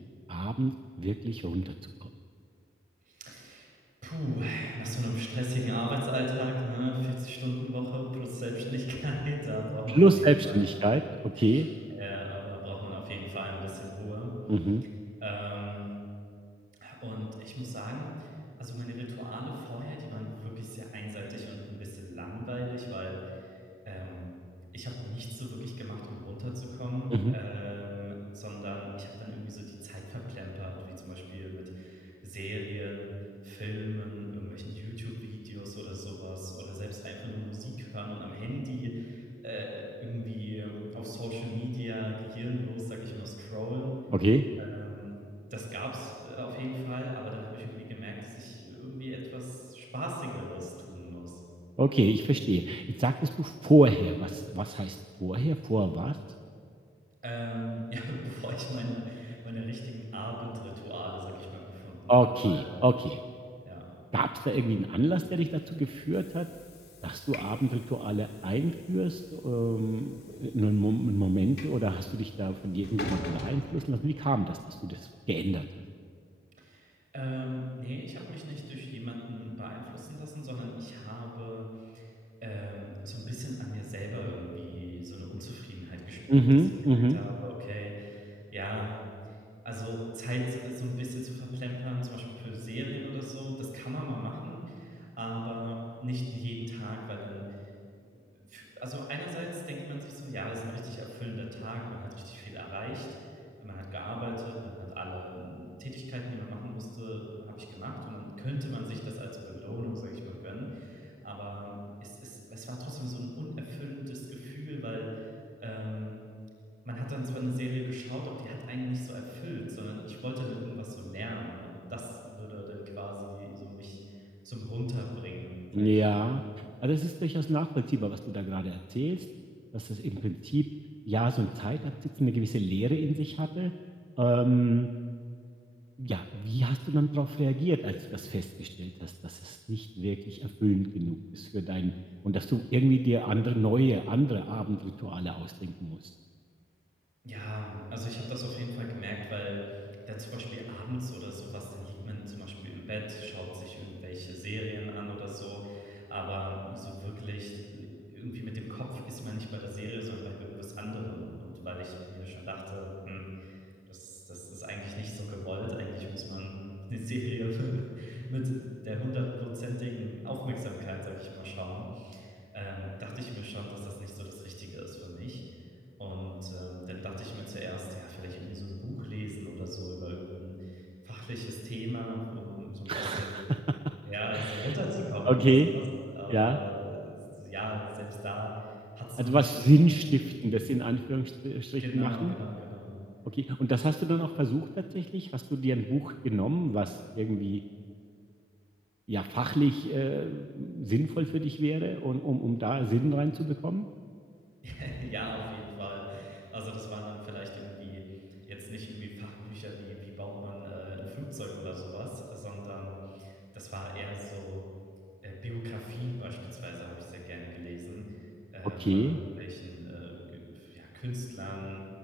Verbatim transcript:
abends wirklich runterzukommen? Puh, nach so 'nem stressigen Arbeitsalltag, ne, vierzig-Stunden-Woche plus Selbstständigkeit, da braucht man auf Plus jeden Fall Selbstständigkeit, okay. ja, da da braucht man auf jeden Fall 'n bisschen Ruhe. Mhm. Ähm, und ich muss sagen, also, meine Rituale vorher, die waren wirklich sehr einseitig und 'n bisschen langweilig, weil, ähm, ich habe nichts so wirklich gemacht, um runterzukommen, Mhm. ähm, sondern ich habe dann irgendwie so die Zeit verplempert, wie zum Beispiel mit Serien, Filmen, irgendwelchen YouTube-Videos oder so was oder selbst einfach nur Musik hören und am Handy, äh, irgendwie auf Social Media gehirnlos, sage ich mal, scrollen. Okay. Ähm, das gab's, äh, auf jeden Fall, aber dann habe ich irgendwie gemerkt, dass ich irgendwie etwas Spaßigeres tun muss. Okay, ich verstehe. Jetzt sagtest du vorher. Was was heißt vorher? Vor was? Ähm, ja, bevor ich meine meine richtigen Abendrituale, sage ich mal, gefunden habe, Okay, weil okay. ja. Gab's da irgendwie 'n Anlass, der dich dazu geführt hat, dass du Abendrituale einführst, ähm, 'nen Mo 'n Moment oder hast du dich da von irgendjemand beeinflussen lassen? Wie kam das, dass du das geändert hast? Ähm, ne, ich habe mich nicht durch jemanden beeinflussen lassen, sondern ich habe, ähm, so 'n bisschen an mir selber irgendwie so 'ne Unzufriedenheit gespürt, dass ich Mhm, gemerkt mhm. habe: „Okay, ja, also, Zeit so 'n bisschen zu verplempern, zum Beispiel für Serien oder so, das kann man mal machen, aber nicht jeden Tag, weil dann f also, einerseits denkt man sich so: „Ja, das ist 'n richtig erfüllender Tag, man hat richtig viel erreicht. Man hat gearbeitet, man hat alle, hm, Tätigkeiten, die man machen musste, habe ich gemacht.“ Und dann könnte man sich das als Belohnung, sage ich mal, gönnen. Aber es es es war trotzdem so 'n unerfüllendes Gefühl, weil, ähm, man hat dann zwar 'ne Serie geschaut, aber die hat einen nicht so erfüllt, sondern ich wollte dann irgendwas so lernen und das würde dann quasi so mich zum Runterbringen, sage ich mal. Ja, also, das ist durchaus nachvollziehbar, was du da grade erzählst, dass das im Prinzip, ja, so 'n Zeitabsitzen 'ne gewisse Leere in sich hatte. Ähm ja, wie hast du dann drauf reagiert, als du das festgestellt hast, dass es nicht wirklich erfüllend genug ist für dein und dass du irgendwie dir andere neue andere Abendrituale ausdenken musst? Ja, also, ich habe das auf jeden Fall gemerkt, weil dann zum Beispiel abends oder so was, dann liegt man zum Beispiel im Bett, schaut sich irgendwelche Serien an oder so, aber so wirklich i irgendwie mit dem Kopf ist man nicht bei der Serie, sondern bei irgendwas anderem. Und weil ich mir schon dachte: „Hm, das das ist eigentlich nicht so gewollt. Eigentlich muss man 'ne Serie mit der hundertprozentigen Aufmerksamkeit, sage ich mal, schauen.“ Ähm, dachte ich mir schon, dass das nicht so das Richtige ist für mich. Und, ähm, dann dachte ich mir zuerst: „Ja, vielleicht irgendwie so 'n Buch lesen oder so über irgend 'n fachliches Thema, um so 'n bisschen, ja, so runterzukommen oder so was.“ Okay, ja. Aber, s ja, selbst da hat's Also, noch nicht was wirklich Sinnstiftendes in Anführungsstr strichen Genau, machen? genau, genau. Okay, und das hast du dann auch versucht tatsächlich? Hast du dir 'n Buch genommen, was irgendwie ja, fachlich, äh, sinnvoll für dich wäre und um um da Sinn reinzubekommen? Ja, auf jeden Fall. Also, das waren dann vielleicht irgendwie jetzt nicht irgendwie Fachbücher wie wie baut man, äh, 'n Flugzeug oder so was, sondern das war eher so, äh, Biografien beispielsweise habe ich sehr gerne gelesen, äh, von Okay. irgendwelchen, äh, g ja, Künstlern.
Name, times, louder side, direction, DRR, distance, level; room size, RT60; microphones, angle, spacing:
voice 1, 0.3-2.1 9.9-11.7 14.5-14.8 27.1-27.3 44.1-44.4 51.8-56.2 62.1-63.2 64.1-66.5 67.0-75.6 86.3-87.2 125.7-126.4 126.8-129.3 129.7-130.6 131.1-133.7 134.2-134.9 136.0-141.9 142.2-146.1 182.9-183.4 183.8-183.9 184.3-184.8 185.3-185.7 186.3-186.6 189.2-192.3 193.3-197.6 199.1-203.8 218.8-219.2, right 1 dB, 30° right, 9 dB, 0.7 m, -27 dB
voice 2, 3.1-10.9 11.4-14.4 15.2-15.9 16.8-24.3 24.7-33.1 33.4-44.0 44.6-45.2 45.5-51.4 57.2-62.7 63.7-63.9 67.6-67.7 76.6-82.2 82.4-86.6 86.9-88.9 89.2-97.7 98.5-116.2 116.8-126.5 147.2-175.7 176.0-183.4 184.0-185.8 186.1-190.0 190.3-190.8 191.8-193.0 204.6-214.6 215.2-221.8, equal, 45° right, 0 dB, 7.4 m, -38 dB
Train / Sliding door, 65.3-74.6, left 2 dB, 60° left, 3.4 m, -45 dB
28.5 x 19.5 x 9.9 m, 2.3 s
head